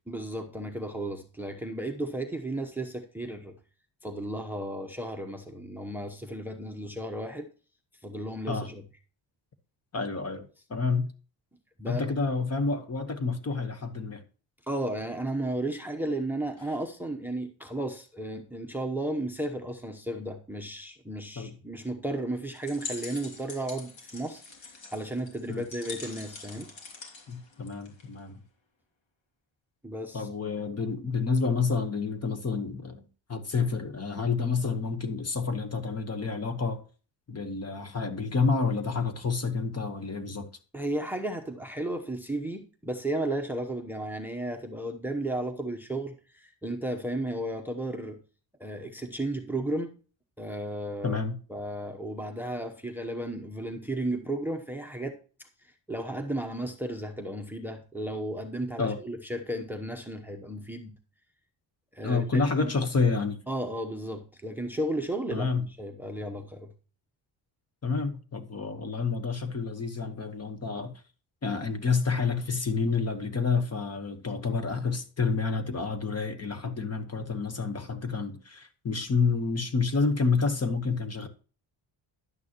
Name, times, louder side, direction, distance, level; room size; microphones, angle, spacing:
voice 1, 0.1-3.6 4.0-7.5 8.0-8.8 11.8-12.0 14.7-24.4 24.7-26.7 29.8-30.3 40.7-48.2 48.6-49.9 50.4-51.2 51.5-55.2 55.6-60.9 61.9-62.7 63.5-66.7, right 1 dB, 5° right, 0.8 m, -34 dB
voice 2, 9.9-11.1 11.8-14.2 21.4-21.6 25.5-25.6 27.3-28.4 30.1-33.0 33.3-36.8 37.3-40.5 51.0-51.4 58.8-59.0 62.0-63.4 65.3-65.7 67.8-71.0 71.4-81.3, left 4 dB, 35° left, 1.2 m, -29 dB
sound 1, 22.5-28.2, left 4 dB, 75° left, 2.9 m, -44 dB
11.0 x 9.1 x 3.0 m
wide cardioid pair, 145°, 45 cm